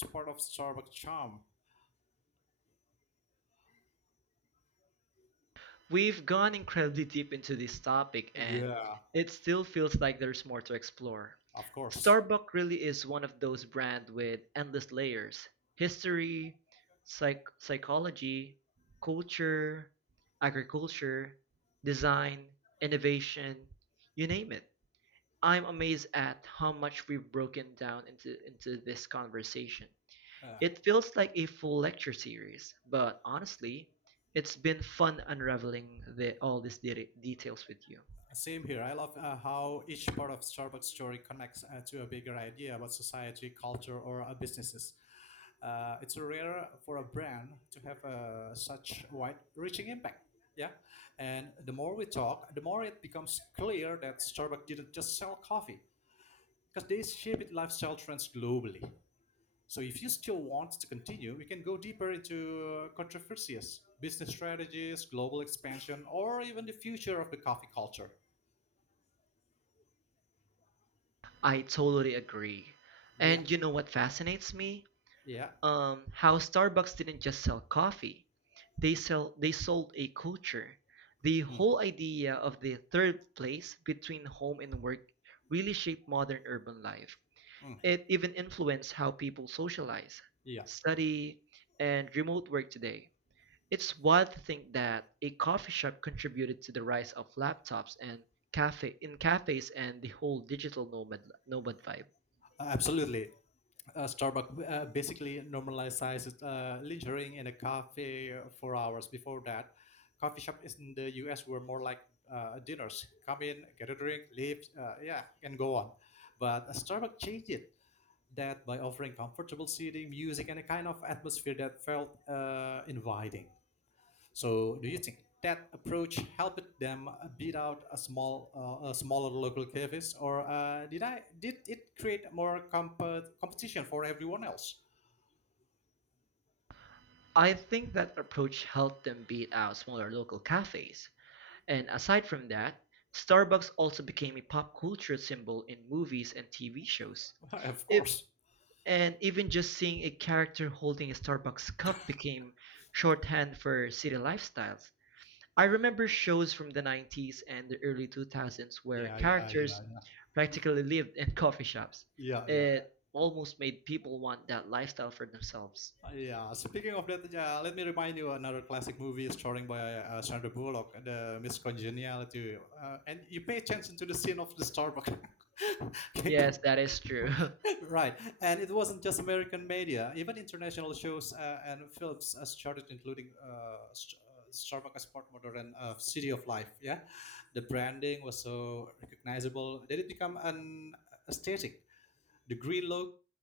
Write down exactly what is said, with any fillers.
Part of Starbucks charm. We've gone incredibly deep into this topic, and Yeah, it still feels like there's more to explore. of course. Starbucks really is one of those brands with endless layers: history, psych- psychology, culture, agriculture, design, innovation, you name it. I'm amazed at how much we've broken down into, into this conversation. Uh, It feels like a full lecture series, but honestly, it's been fun unraveling the, all these de- details with you. Same here. I love uh, how each part of Starbucks story connects uh, to a bigger idea about society, culture, or uh, businesses. Uh, it's rare for a brand to have uh, such wide-reaching impact. Yeah, and the more we talk, the more it becomes clear that Starbucks didn't just sell coffee, because they shaped lifestyle trends globally. So if you still want to continue, we can go deeper into controversies, business strategies, global expansion, or even the future of the coffee culture. I totally agree. Yeah, And you know what fascinates me? yeah, Um, how Starbucks didn't just sell coffee. They sell they sold a culture. The mm, whole idea of the third place between home and work really shaped modern urban life. mm, It even influenced how people socialize, yeah, study, and remote work today. It's wild to think that a coffee shop contributed to the rise of laptops and cafe in cafes and the whole digital nomad nomad vibe. absolutely. Uh, Starbucks uh, basically normalizes uh, lingering in a cafe for hours. Before that, coffee shop in the U S were more like uh, dinners. Come in, get a drink, leave, uh, yeah, and go on. But uh, Starbucks changed it that by offering comfortable seating, music, and a kind of atmosphere that felt uh, inviting. So, do you think that approach helped them uh, beat out a small, uh, a smaller local cafes, or uh, did I did it create more comp- competition for everyone else? I think that approach helped them beat out smaller local cafes. And aside from that, Starbucks also became a pop culture symbol in movies and T V shows. Of If course. and even just seeing a character holding a Starbucks cup became shorthand for city lifestyles. I remember shows from the nineties and the early two thousands where Yeah, yeah, yeah, characters yeah, practically lived in coffee shops. yeah, yeah. It almost made people want that lifestyle for themselves. Uh, Yeah, speaking of that, yeah, let me remind you another classic movie starring by uh, Sandra Bullock, the Miss Congeniality, uh, and you pay attention to the scene of the Starbucks. Yes, that is true. Right, and it wasn't just American media; even international shows uh, and films uh, started including uh, St- uh, Starbucks as part model and uh, City of Life. Yeah, the branding was so recognizable that it became an aesthetic. The green logo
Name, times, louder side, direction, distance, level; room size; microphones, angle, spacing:
voice 1, 0.0-1.4 8.4-9.0 11.5-12.1 30.4-30.6 38.3-50.1 50.6-55.8 56.2-56.4 56.7-58.9 59.7-68.1 73.2-73.4 75.3-75.5 81.5-81.6 87.6-87.8 90.4-90.6 102.6-103.4 103.9-112.0 112.3-117.6 118.4-123.5 124.3-125.1 125.4-125.6 125.8-126.5 126.8-134.7 147.4-148.2 151.8-152.1 158.9-160.0 160.5-160.6 162.2-162.8 166.0-175.2 175.6-176.5 176.9-188.9 189.2-191.0 191.3-191.7 192.5-193.1, left 3 dB, 40° left, 0.9 m, -39 dB
voice 2, 5.6-8.7 9.1-11.7 11.9-15.5 15.8-16.5 17.1-18.5 19.0-19.9 20.4-21.3 21.8-22.5 22.8-23.7 24.2-24.6 25.4-29.9 30.2-33.8 34.3-38.0 71.4-74.8 75.6-78.1 78.8-80.7 81.2-85.0 85.3-87.1 87.5-90.2 90.7-91.3 91.8-93.1 93.7-98.2 98.5-101.2 101.5-102.0 136.8-137.0 137.3-142.7 143.1-147.3 147.9-148.0 148.9-154.8 155.3-159.8 160.0-162.0 162.5-162.8 163.1-165.9 176.3-177.5, right 5 dB, 70° right, 0.5 m, -33 dB
8.6 x 8.4 x 5.0 m
head